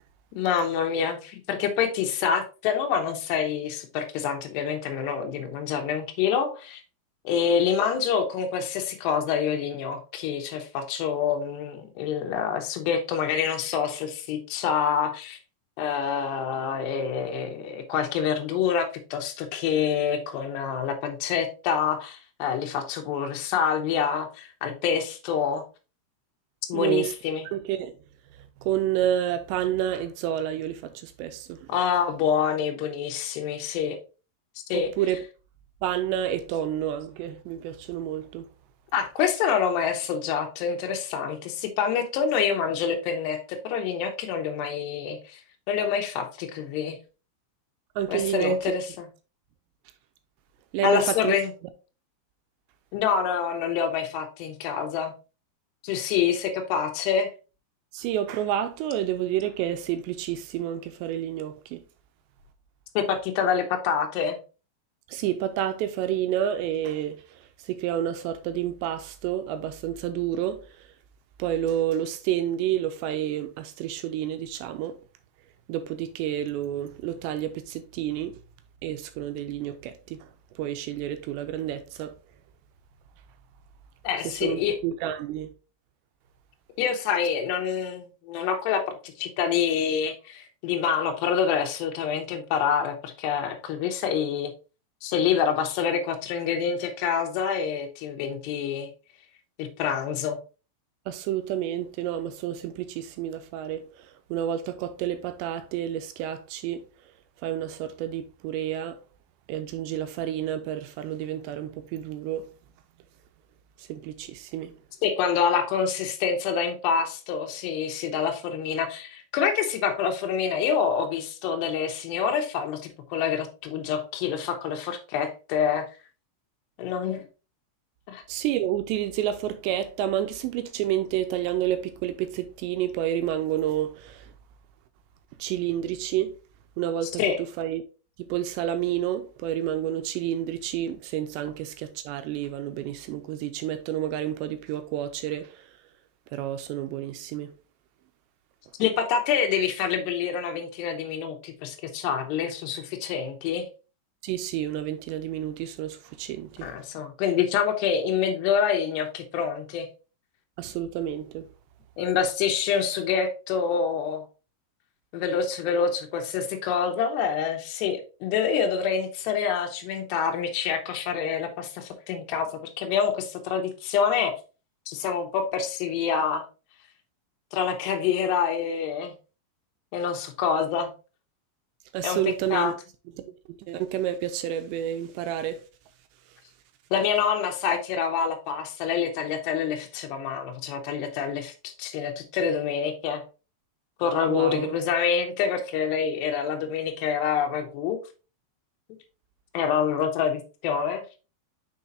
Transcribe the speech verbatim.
Mamma mia, perché poi ti saziano, ma non sei super pesante ovviamente, a meno di non mangiarne un chilo. E li mangio con qualsiasi cosa io gli gnocchi, cioè faccio, mhmm, il sughetto, magari non so, salsiccia, ehm, e e qualche verdura, piuttosto che con la pancetta, ehm, li faccio con salvia, al pesto, Buonissimi, buonissimi. anche con eh, panna e zola io li faccio spesso. Ah, buoni, buonissimi, sì, sì. Oppure panna e tonno anche, mi piacciono molto. Ah, questo non l'ho mai assaggiato, interessante. Sì, panettone io mangio le pennette, però gli gnocchi non li ho mai, non li ho mai fatti così. Può Anche gli essere gnocchi. interessante. Li hai mai Alla fatti in sorretta. casa? No, no, non li ho mai fatti in casa. Tu sì, sei capace? Sì, ho provato e devo dire che è semplicissimo anche fare gli gnocchi. Sei partita dalle patate? Sì, patate, farina e si crea una sorta di impasto abbastanza duro, poi lo, lo stendi, lo fai a striscioline, diciamo, dopodiché lo, lo tagli a pezzettini e escono degli gnocchetti. Puoi scegliere tu la grandezza, Eh se sono un sì, po' io, più grandi. io, sai, non, non ho quella praticità di, di mano, però dovrei assolutamente imparare perché così sei, sei libera, basta avere quattro ingredienti a casa e ti inventi il pranzo. Assolutamente, no, ma sono semplicissimi da fare. Una volta cotte le patate, le schiacci, fai una sorta di purea e aggiungi la farina per farlo diventare un po' più duro. Semplicissimi. Sì, quando ha la consistenza da impasto si, si dà la formina. Com'è che si fa con la formina? Io ho visto delle signore farlo tipo con la grattugia, o chi lo fa con le forchette. Non... Sì, utilizzi la forchetta, ma anche semplicemente tagliandoli a piccoli pezzettini, poi rimangono cilindrici. Una volta che tu Sì. fai tipo il salamino, poi rimangono cilindrici senza anche schiacciarli, vanno benissimo così. Ci mettono magari un po' di più a cuocere, però sono buonissimi. Le patate devi farle bollire una ventina di minuti per schiacciarle, sono sufficienti? Sì, sì, una ventina di minuti sono sufficienti. Ah, insomma, quindi diciamo che in mezz'ora hai i gnocchi pronti. Assolutamente. Imbastisci un sughetto veloce, veloce, qualsiasi cosa. Eh, sì, De- io dovrei iniziare a cimentarmici, ecco, a fare la pasta fatta in casa, perché abbiamo questa tradizione, ci siamo un po' persi via tra la carriera e, e non so cosa. È un Assolutamente, peccato. assolutamente. Anche a me piacerebbe imparare. La mia nonna, sai, tirava la pasta, lei le tagliatelle le faceva a mano, faceva tagliatelle, fettuccine tutte le domeniche, con ragù Wow. rigorosamente, perché lei era la domenica era ragù, era una loro tradizione.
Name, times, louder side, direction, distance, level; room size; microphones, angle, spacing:
voice 1, 0.4-6.8 7.2-15.4 15.8-25.6 26.7-27.5 31.7-34.0 34.7-34.9 38.9-45.4 45.7-47.0 48.1-49.1 50.8-51.5 52.9-55.1 55.8-57.3 63.0-64.4 84.0-84.8 86.8-94.5 95.0-98.9 99.6-100.4 115.0-125.9 126.8-127.3 128.1-128.2 137.2-137.4 148.8-153.7 156.6-159.9 162.0-164.2 165.1-174.3 174.9-176.5 177.5-179.1 179.9-180.9 182.0-182.2 182.5-182.7 186.9-193.2 194.0-198.0 199.5-201.0, left 7 dB, 75° left, 3.0 m, -26 dB
voice 2, 26.7-27.1 27.5-27.9 28.6-31.7 34.7-35.2 35.8-38.5 48.0-48.6 50.7-51.4 57.9-61.8 65.1-70.9 71.4-75.0 75.7-78.4 78.8-80.2 80.6-82.1 84.2-85.5 101.1-106.8 107.4-109.0 109.5-112.5 113.8-114.7 128.3-134.3 135.4-136.3 136.8-137.2 137.6-137.8 138.2-145.7 146.3-147.5 154.2-156.7 160.6-161.5 181.9-182.7 183.2-185.6 194.3-194.7, right 11 dB, 85° right, 2.7 m, -29 dB
6.5 x 5.5 x 2.8 m
omnidirectional pair, 5.2 m